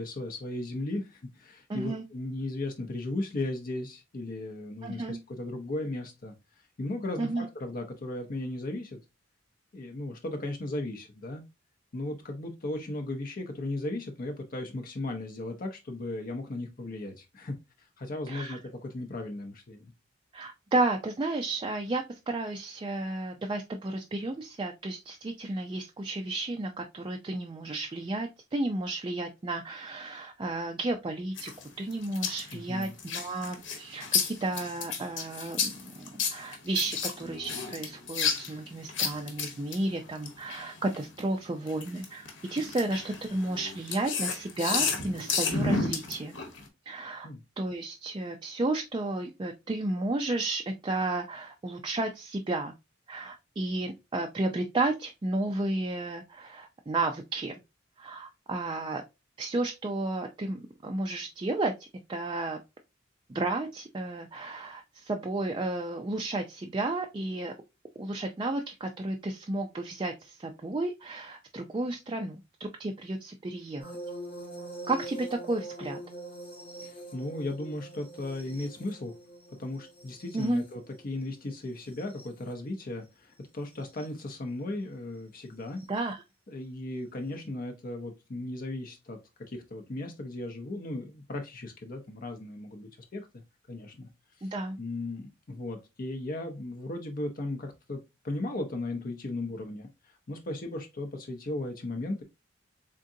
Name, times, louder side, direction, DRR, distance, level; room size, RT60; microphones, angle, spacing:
voice 1, 0.0-9.0 9.7-11.4 11.9-19.9 32.5-32.9 47.2-47.4 76.8-79.1 79.6-85.8 86.5-94.1 94.4-102.2, left 2 dB, 45° left, 4 dB, 0.6 m, -36 dB
voice 2, 1.7-2.0 4.8-5.2 7.2-7.5 18.3-18.6 20.3-31.5 31.8-46.3 46.9-47.3 47.6-52.7 53.1-57.6 58.0-59.0 59.4-62.6 63.3-67.5 68.0-74.0 74.9-76.0 80.3-80.6 85.9-86.2 94.4-94.8, right 2 dB, 25° right, 3 dB, 0.4 m, -32 dB
sound 1, 31.4-41.2 41.7-46.7, left 5 dB, 65° left, 1.0 m, -32 dB
sound 2, 73.8-82.5 83.8-84.1 85.8-85.9, right 1 dB, 30° left, 1.1 m, -44 dB
3.7 x 3.6 x 2.6 m, 0.25 s
head